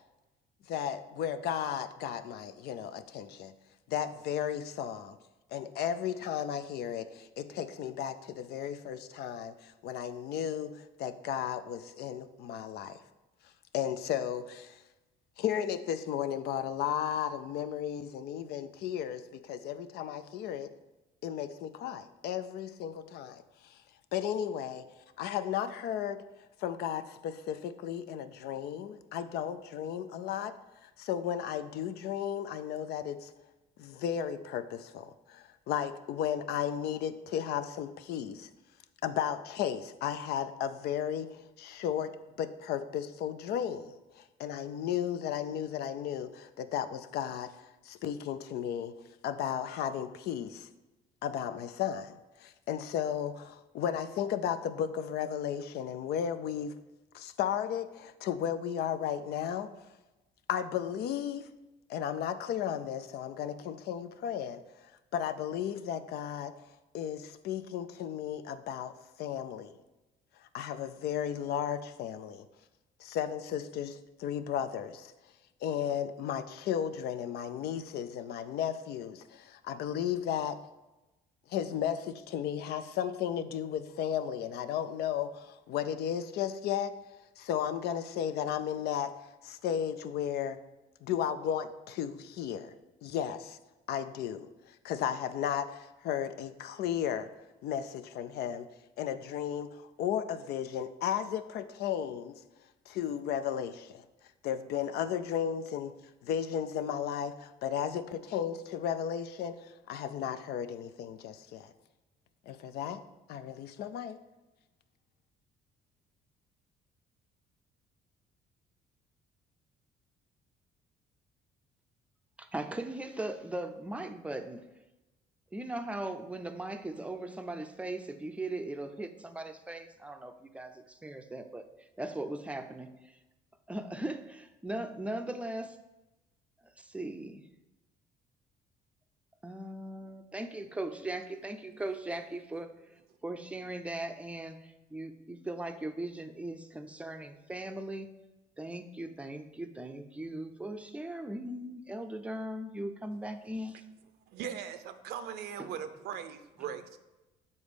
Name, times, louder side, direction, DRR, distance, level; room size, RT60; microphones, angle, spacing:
voice 1, 0.7-3.5 3.9-5.2 5.5-13.0 13.7-14.8 15.4-20.7 21.2-23.8 24.1-24.9 25.2-26.2 26.6-30.5 30.8-33.3 33.8-38.5 39.0-42.1 42.4-48.9 49.2-50.7 51.2-56.7 57.1-59.7 60.5-61.5 61.9-66.5 66.9-69.7 70.5-72.5 73.0-75.1 75.6-80.6 81.5-87.0 87.4-90.6 91.0-92.7 93.0-93.6 93.9-97.3 97.6-98.7 99.0-102.3 102.9-104.0 104.4-105.9 106.2-111.7 112.5-113.0 113.3-114.2, left 9 dB, 70° left, 11 dB, 0.5 m, -34 dB
voice 2, 122.4-124.7 125.5-133.2 133.7-135.8 136.6-137.5 139.4-148.1 148.6-153.8 155.6-155.7 156.6-156.7, right 1 dB, 5° right, 8 dB, 0.5 m, -39 dB
voice 3, 154.3-157.0, right 8 dB, 75° right, 10 dB, 0.6 m, -40 dB
7.1 x 4.0 x 5.0 m, 1.0 s
cardioid pair, 110°, 17 cm